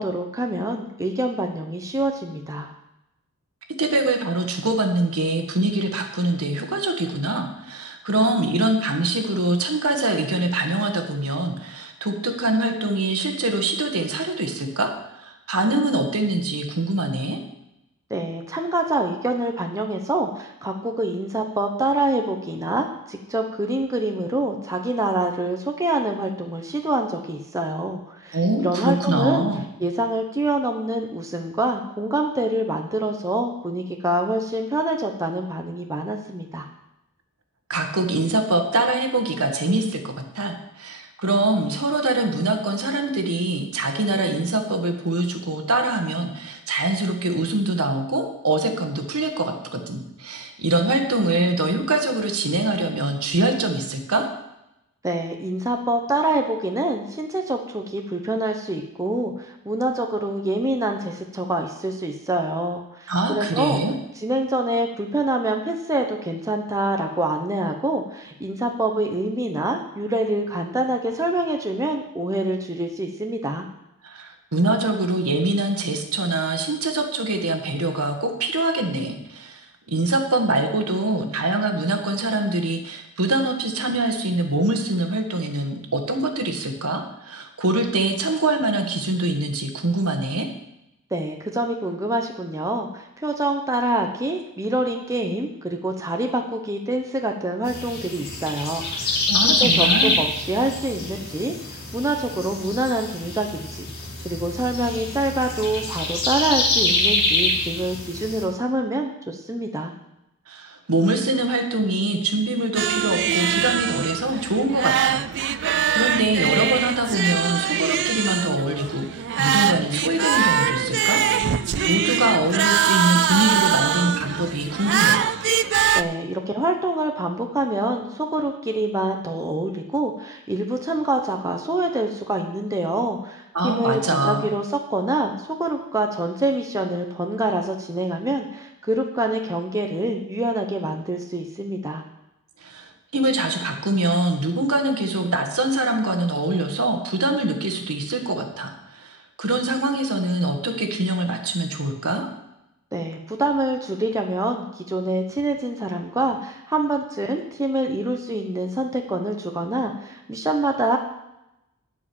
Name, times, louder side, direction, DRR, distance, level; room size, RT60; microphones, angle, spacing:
voice 1, 0.0-2.7 18.1-29.5 29.8-36.7 55.0-63.8 64.2-73.7 91.1-103.9 104.2-109.9 125.9-142.0 152.9-161.0, right 1 dB, 15° right, 3 dB, 0.9 m, -26 dB
voice 2, 3.8-17.4 28.3-29.6 37.7-54.3 63.1-63.9 74.0-90.5 99.3-100.2 110.5-121.2 121.5-125.2 133.5-134.5 142.6-152.3, right 2 dB, 75° right, 5 dB, 1.5 m, -24 dB
sound 1, 97.6-108.4, left 2 dB, 45° left, 2.4 m, -25 dB
sound 2, 112.8-126.0, right 10 dB, 50° right, 0.4 m, -22 dB
12.0 x 5.0 x 8.5 m, 0.87 s
head